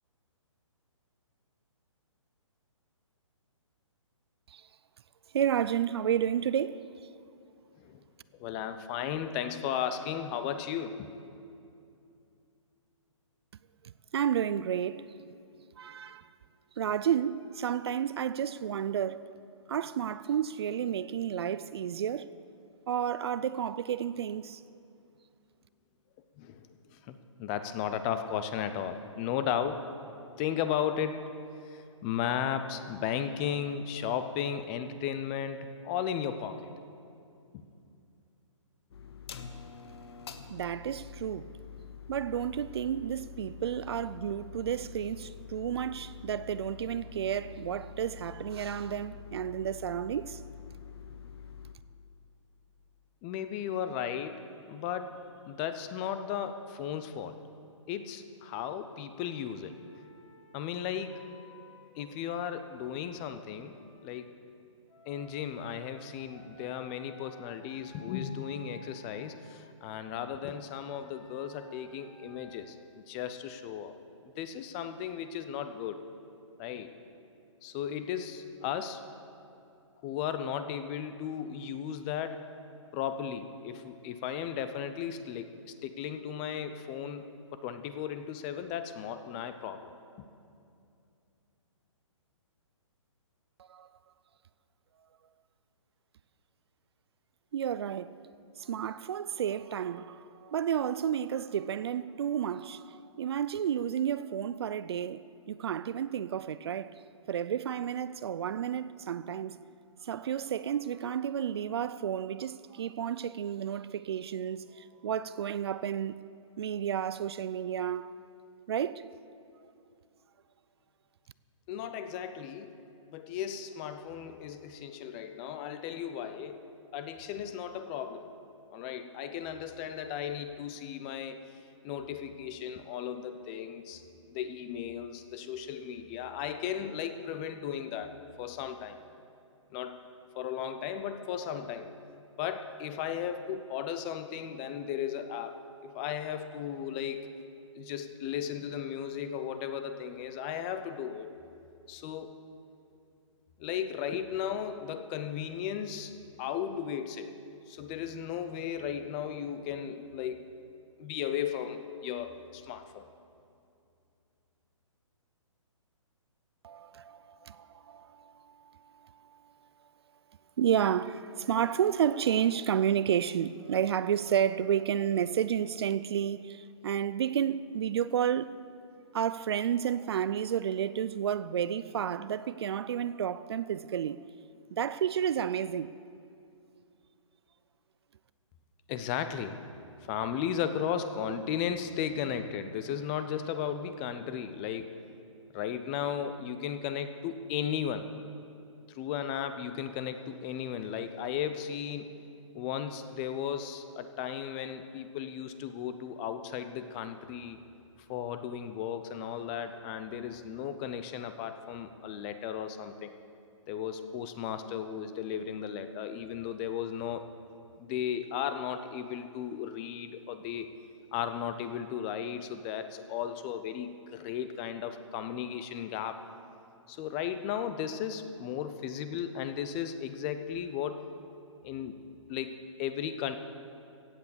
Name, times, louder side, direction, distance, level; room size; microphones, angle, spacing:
voice 1, 5.3-6.8 14.1-15.1 15.8-16.3 16.8-19.3 19.7-22.3 22.9-24.6 40.5-41.5 42.1-50.4 93.7-93.9 97.5-98.1 98.6-106.9 107.3-109.6 110.0-116.2 116.6-118.1 118.7-119.1 166.6-168.3 170.6-178.5 179.1-184.2 184.7-185.9, right 9 dB, 50° right, 0.4 m, -31 dB
voice 2, 8.4-11.1 26.4-29.9 30.4-31.2 31.7-36.6 37.5-37.6 53.2-54.4 54.7-55.1 55.4-57.4 57.9-59.7 60.5-61.2 62.0-63.7 64.0-64.3 65.1-73.9 74.4-76.0 76.6-76.9 77.6-79.0 80.0-82.4 82.9-90.3 121.7-122.7 123.1-128.3 128.7-131.4 131.8-134.0 134.3-139.0 139.7-140.0 140.3-142.0 142.4-147.3 147.7-151.4 151.9-152.4 153.6-157.4 157.7-160.5 161.0-163.1 188.9-189.6 190.0-195.0 195.5-198.1 198.9-202.1 202.5-207.6 208.1-213.1 213.7-217.2 217.8-220.7 221.1-226.2 226.9-231.1 231.6-231.9 232.3-233.4, left 9 dB, 20° left, 0.6 m, -35 dB
sound 1, 38.9-51.7, left 7 dB, 50° left, 1.0 m, -46 dB
Wind instrument woodwind instrument, 59.2-64.2 64.9-69.6 70.3-72.6, left 3 dB, 70° left, 3.8 m, -57 dB
16.0 x 8.6 x 6.9 m
hypercardioid pair, 150°, 17 cm